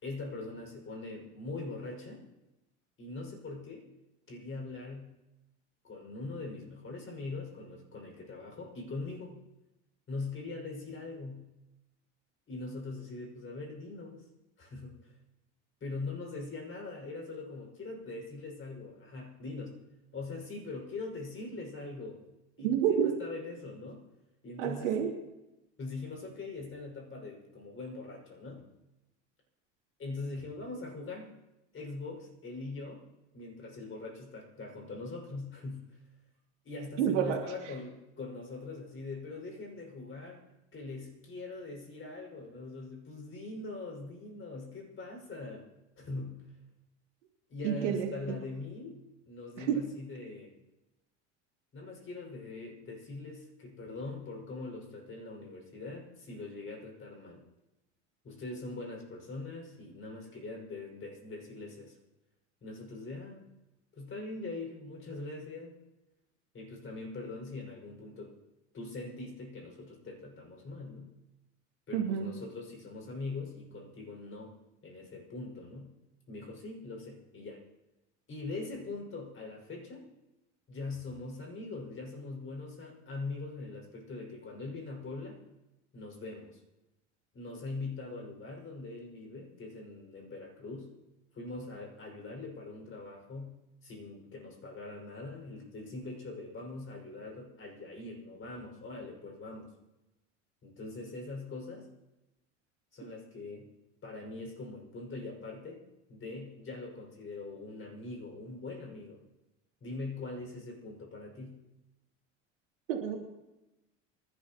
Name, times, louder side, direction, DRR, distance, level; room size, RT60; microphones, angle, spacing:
voice 1, 0.0-2.2 3.0-3.9 4.3-5.1 5.8-9.4 10.1-11.5 12.5-14.2 14.6-15.1 15.8-19.8 20.1-22.2 22.6-24.0 24.4-24.9 25.8-28.6 30.0-31.3 31.7-33.0 33.3-36.0 36.6-40.4 40.7-45.6 46.0-46.5 47.5-50.5 51.7-57.4 58.2-62.0 62.6-63.4 63.9-65.8 66.5-68.3 68.7-71.1 71.9-74.5 74.8-75.9 76.3-77.6 78.3-80.1 80.7-85.4 85.9-86.6 87.3-90.9 91.3-99.7 100.6-101.9 102.9-103.7 104.0-105.8 106.1-109.2 109.8-111.6, left 3 dB, 35° left, 0 dB, 5.8 m, -42 dB
voice 2, 22.6-23.1 24.6-25.1 37.0-37.4 47.6-48.1 49.6-49.8 71.9-72.3 112.9-113.2, right 9 dB, 85° right, 0 dB, 3.0 m, -28 dB
25.0 x 11.5 x 3.0 m, 0.97 s
hypercardioid pair, 85°, 35 cm